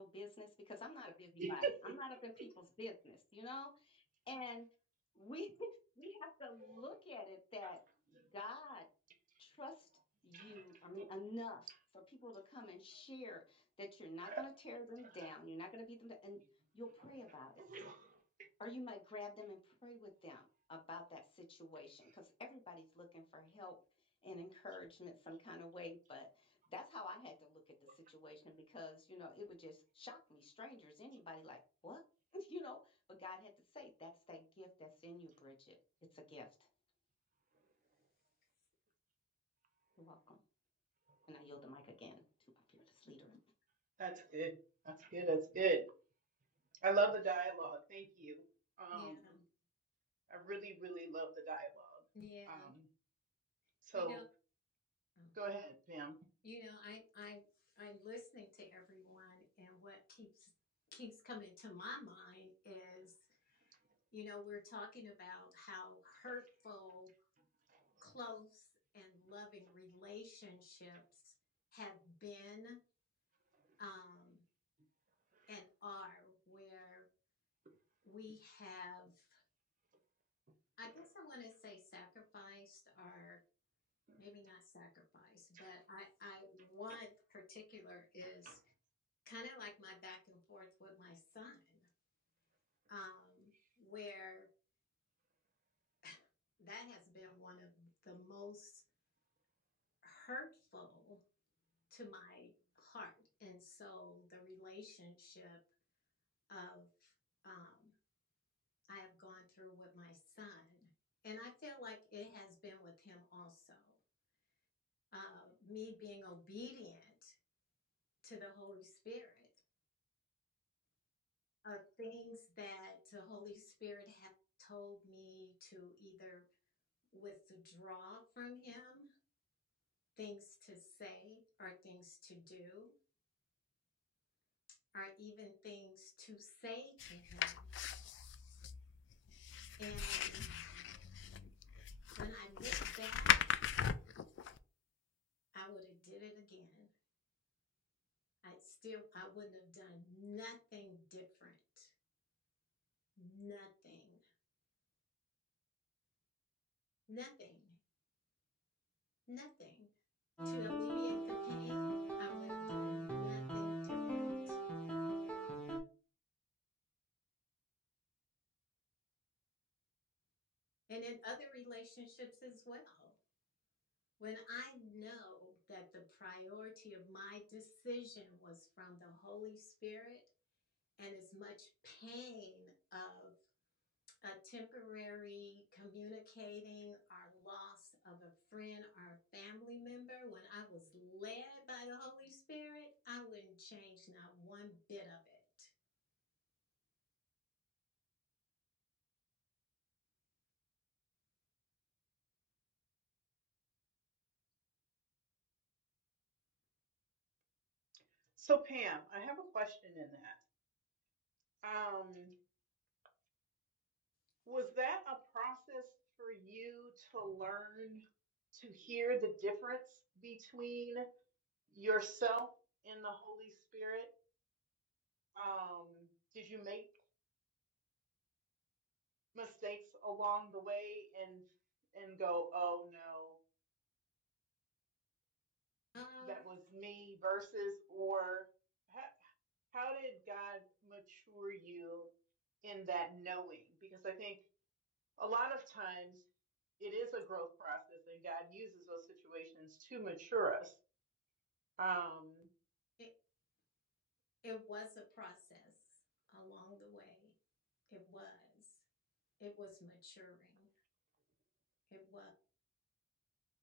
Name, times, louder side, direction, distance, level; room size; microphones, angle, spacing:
voice 1, 0.0-0.5 0.8-2.3 2.8-3.7 4.3-4.7 5.2-5.7 6.0-7.8 8.1-8.9 9.4-9.9 10.2-16.4 16.7-17.6 18.6-23.7 24.2-32.0 32.3-35.7 36.1-36.7 40.0-40.4 41.3-42.2 42.7-43.3, left 2 dB, 30° left, 0.7 m, -51 dB
voice 2, 1.4-1.7 10.3-10.6 14.3-14.5 17.6-18.5 44.0-44.5 44.8-45.9 46.8-48.4 48.8-49.3 50.3-52.0 52.5-52.9 53.9-54.2 55.4-56.2 84.1-84.2 85.5-85.6 88.5-88.6 208.4-210.3 211.6-212.3 214.5-215.8 216.2-218.0 218.5-219.8 220.2-221.1 221.7-222.5 222.9-224.1 225.4-226.1 226.3-226.8 229.3-231.4 231.9-233.3 236.3-238.4 238.9-239.1 239.7-242.1 242.6-243.6 243.9-244.4 245.2-246.2 246.8-250.7 251.8-252.5, right 3 dB, 40° right, 0.7 m, -41 dB
voice 3, 43.0-43.4 48.9-49.4 52.1-52.7 53.9-54.2 55.2-55.3 56.4-57.5 57.8-60.5 60.9-63.1 63.5-63.6 64.1-67.1 68.0-68.6 68.9-71.3 71.7-72.8 73.8-74.4 75.5-77.1 78.0-79.4 80.8-83.4 84.2-88.6 89.3-91.8 92.9-93.5 93.8-94.5 96.0-96.3 96.6-98.8 100.0-101.2 101.9-103.1 103.4-105.6 106.5-107.1 107.4-107.9 108.9-110.9 111.2-114.0 115.1-117.4 118.2-119.5 121.6-124.3 124.6-126.4 127.1-129.1 130.2-132.9 134.9-137.7 139.8-140.5 142.2-143.6 145.5-146.9 148.4-151.9 153.2-154.2 157.1-157.8 159.3-159.9 160.4-164.6 170.9-173.1 174.2-180.2 181.0-183.3 184.2-195.7 235.9-236.4 253.0-253.1 254.4-255.7 256.3-257.3 257.9-258.6 259.4-260.7 261.9-262.3, left 3 dB, 50° left, 1.2 m, -52 dB
sound 1, 137.0-144.6, left 9 dB, 65° left, 0.3 m, -39 dB
sound 2, 160.4-165.8, right 1 dB, 5° left, 1.0 m, -41 dB
5.0 x 2.7 x 3.1 m
head